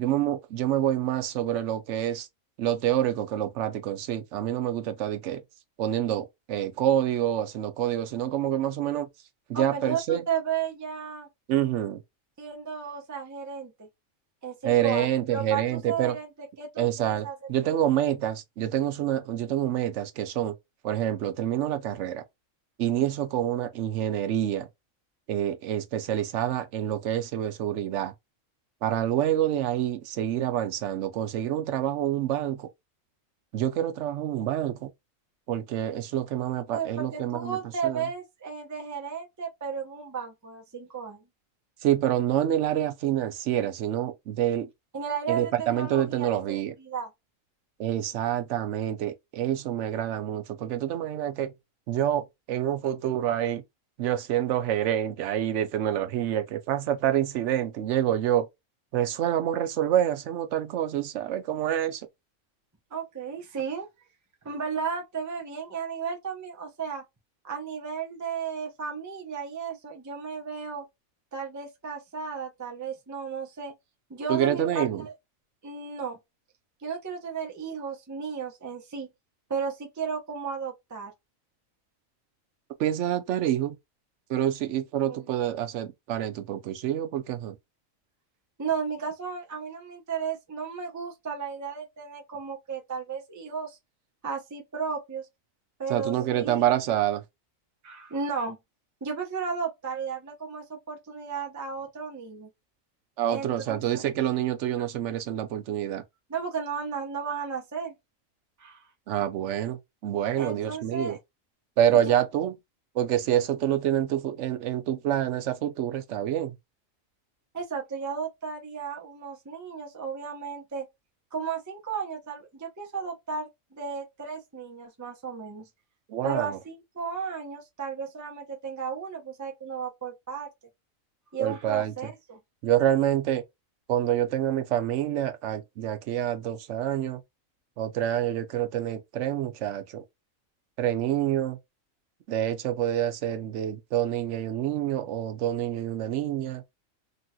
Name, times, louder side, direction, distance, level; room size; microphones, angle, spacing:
voice 1, 0.0-2.3 2.6-5.4 5.8-9.1 9.5-10.2 11.5-12.0 14.6-16.2 16.8-20.5 20.8-22.2 22.8-24.7 25.3-28.1 28.8-32.7 33.5-34.9 35.5-37.6 37.8-38.0 41.8-44.7 45.3-46.7 47.8-51.5 51.9-53.6 54.0-58.5 58.9-62.1 74.3-75.1 82.8-83.8 84.3-87.6 95.9-97.2 103.2-106.0 109.1-111.2 111.8-112.5 112.9-116.5 126.1-126.6 131.4-131.9 132.6-133.4 133.9-137.2 137.8-140.0 140.8-141.6 142.3-146.6, right 11 dB, 65° right, 0.9 m, -27 dB
voice 2, 9.5-11.3 12.4-13.9 14.4-15.1 15.3-16.3 16.6-17.3 36.7-41.2 44.9-47.1 62.9-63.9 64.4-67.0 67.4-70.8 71.3-73.7 74.1-75.1 75.6-76.2 76.8-79.1 79.5-81.1 85.0-85.2 88.6-93.8 94.2-95.3 95.8-96.7 97.8-98.6 99.0-102.5 103.3-104.0 106.3-108.0 108.6-108.9 110.4-111.2 111.9-112.1 117.5-120.8 121.3-125.7 126.2-130.5 131.3-132.4, right 6 dB, 15° right, 0.6 m, -34 dB
3.0 x 2.8 x 2.2 m
omnidirectional pair, 1.4 m